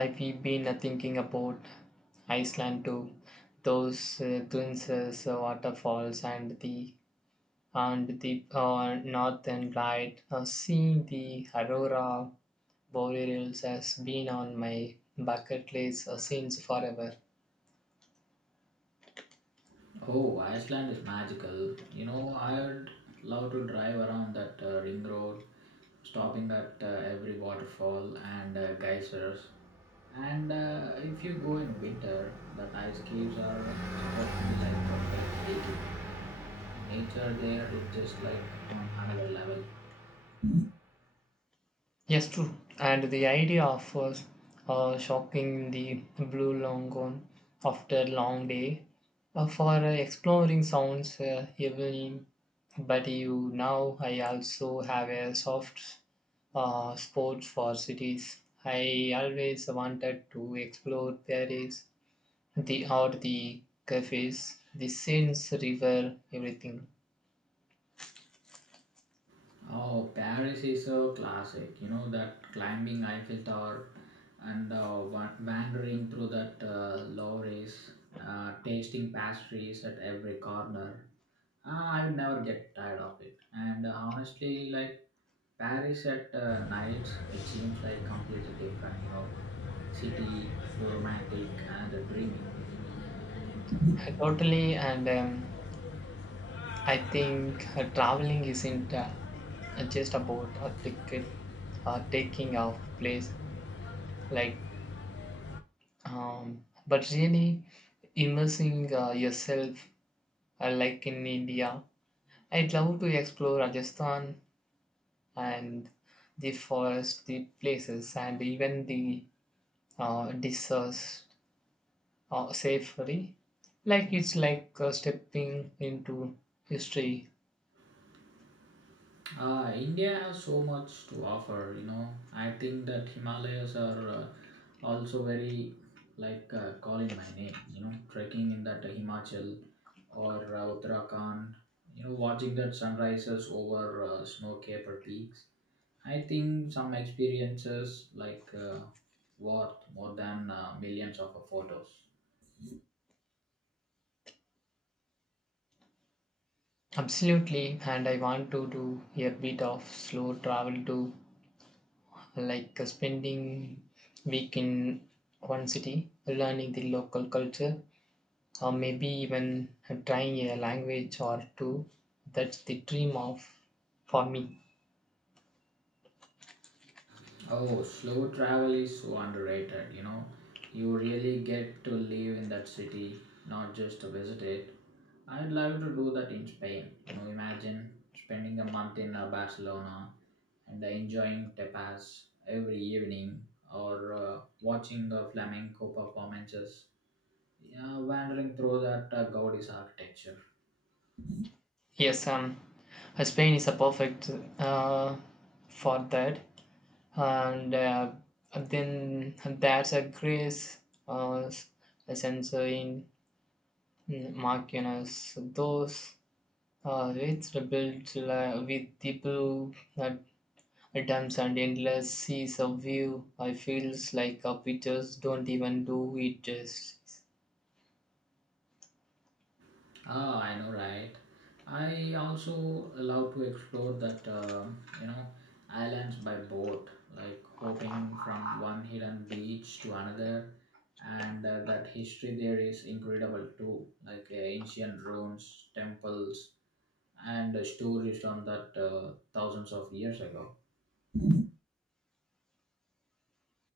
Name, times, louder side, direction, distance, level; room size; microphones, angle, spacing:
voice 1, 0.0-1.9 2.3-6.9 7.7-12.3 12.9-17.2 42.1-47.3 47.6-48.8 49.3-52.2 52.7-56.0 56.5-58.4 58.6-61.8 62.6-63.6 63.9-66.9 68.0-68.1 78.1-78.2 94.2-95.7 96.8-99.3 99.7-101.3 101.8-103.3 104.3-104.6 106.0-107.8 108.2-109.9 110.6-111.8 112.5-114.4 115.4-115.9 116.4-119.2 120.0-121.2 122.3-123.3 123.9-126.3 126.7-127.2 156.9-161.2 162.1-163.8 164.2-165.0 165.4-167.8 168.5-171.9 172.3-173.5 174.1-174.6 187.1-187.2 202.0-205.3 205.7-206.5 207.1-208.2 208.5-210.8 211.1-211.6 212.1-213.1 214.1-216.1 216.8-220.2 220.9-227.2 237.6-238.0 241.2-241.3, left 1 dB, 5° left, 0.5 m, -32 dB
voice 2, 19.8-29.6 30.1-36.3 36.8-39.7 40.4-40.7 69.3-81.0 81.6-85.0 85.6-89.3 89.9-92.5 93.7-94.0 127.8-139.7 140.1-141.6 141.9-145.4 146.0-148.9 149.4-152.0 152.6-152.8 177.1-190.2 190.7-196.8 197.6-200.5 201.2-201.5 229.7-240.6 241.0-246.5 247.2-250.5 251.1-251.5, right 1 dB, 75° right, 1.2 m, -36 dB
Car passing by, 29.5-40.6, right 1 dB, 15° right, 1.1 m, -39 dB
sound 1, 86.5-105.6, left 3 dB, 65° left, 0.7 m, -41 dB
5.2 x 4.3 x 2.3 m
head